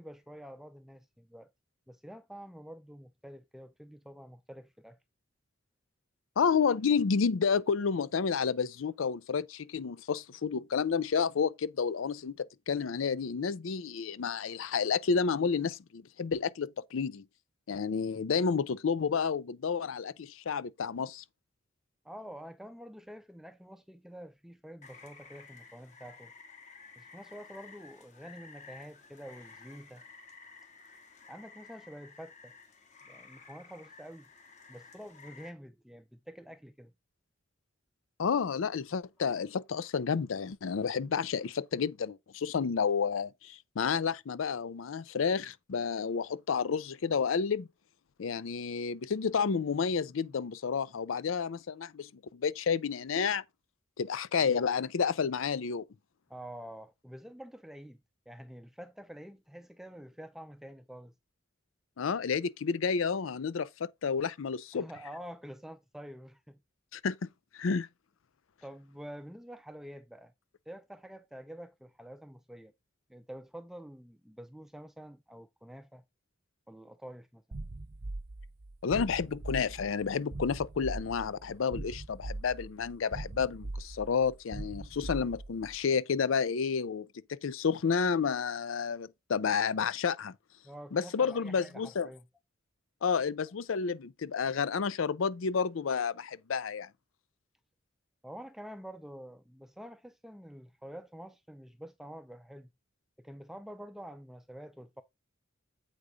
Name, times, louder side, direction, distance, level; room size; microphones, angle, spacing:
voice 1, 0.0-1.5 1.9-5.0 22.0-26.3 27.0-30.0 31.3-32.5 33.0-34.3 34.7-36.9 56.3-58.0 58.3-61.1 64.7-66.6 68.6-70.3 70.7-72.7 73.1-76.0 76.7-77.6 90.6-92.3 98.2-102.7 103.2-105.0, equal, ahead, 0.4 m, -48 dB
voice 2, 6.4-17.2 17.7-21.2 38.2-47.7 48.2-53.4 54.0-55.9 62.0-64.9 66.9-67.3 67.5-67.9 78.8-90.3 90.9-92.1 93.0-96.9, left 6 dB, 90° left, 0.5 m, -30 dB
Rain, 24.8-35.5, left 4 dB, 40° left, 1.5 m, -53 dB
sound 1, 77.5-85.8, right 2 dB, 55° right, 0.7 m, -41 dB
8.2 x 3.8 x 4.9 m
head